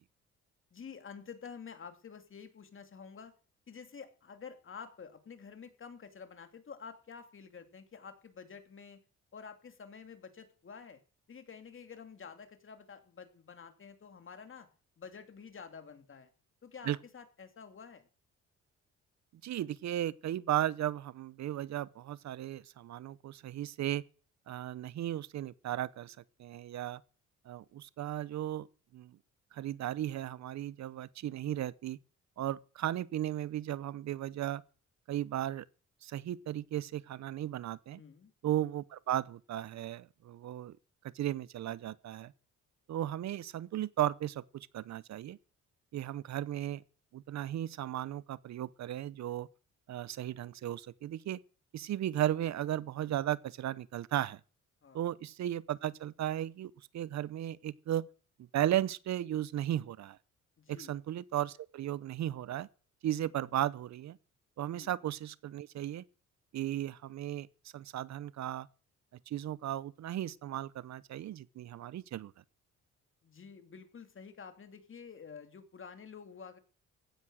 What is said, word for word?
जी, अंततः मैं आपसे बस यही पूछना चाहूँगा कि जैसे अगर आप अपने घर में कम कचरा बनाते हैं, तो आप क्या फ़ील करते हैं कि आपके बजट में और आपके समय में बचत हुआ है? देखिए, कहीं न कहीं अगर हम ज़्यादा कचरा बता बत बनाते हैं, तो हमारा ना बजट भी ज़्यादा बनता है। तो क्या बिल्क आपके साथ ऐसा हुआ है? जी, देखिए कई बार जब हम बेवज़ह बहुत सारे सामानों को सही से अ, नहीं उससे निपटारा कर सकते हैं या अ, उसका जो उम, खरीदारी है हमारी जब अच्छी नहीं रहती और खाने-पीने में भी जब हम बेवज़ह कई बार सही तरीके से खाना नहीं बनाते हैं, हुँ। तो वो बर्बाद होता है, वो कचरे में चला जाता है। तो हमें संतुलित तौर पे सब कुछ करना चाहिए कि हम घर में उतना ही सामानों का प्रयोग करें जो अ, सही ढंग से हो सके। देखिए, किसी भी घर में अगर बहुत ज़्यादा कचरा निकलता है, हाँ। तो इससे ये पता चलता है कि उसके घर में एक बैलेंस्ड यूज़ नहीं हो रहा है। एक जी। संतुलित तौर से प्रयोग नहीं हो रहा है, चीज़ें बर्बाद हो रही हैं। तो हमेशा हुँ। कोशिश करनी चाहिए कि हमें संसाधन का अ, चीज़ों का उतना ही इस्तेमाल करना चाहिए जितनी हमारी ज़रूरत। जी, बिल्कुल सही कहा आपने। देखिए अ, जो पुराने लोग हुआ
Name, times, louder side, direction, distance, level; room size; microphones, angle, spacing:
voice 1, 0.7-3.3 3.7-9.0 9.3-11.0 11.3-14.7 15.0-16.3 16.6-18.1 38.0-38.3 54.8-55.1 60.6-60.9 64.7-64.9 73.2-76.6, left 6 dB, 40° left, 2.6 m, -49 dB
voice 2, 19.4-24.0 24.5-27.0 27.5-28.7 28.9-29.2 29.5-32.0 32.4-34.6 35.1-35.6 36.0-38.0 38.4-40.8 41.1-42.3 42.9-45.4 45.9-46.8 47.1-49.5 49.9-51.4 51.7-54.4 54.9-58.1 58.4-60.2 60.7-62.7 63.0-64.2 64.6-66.0 66.5-67.5 67.7-68.7 69.3-72.3, right 12 dB, 65° right, 0.8 m, -35 dB
15.5 x 9.6 x 6.3 m
cardioid pair, 90°, 30 cm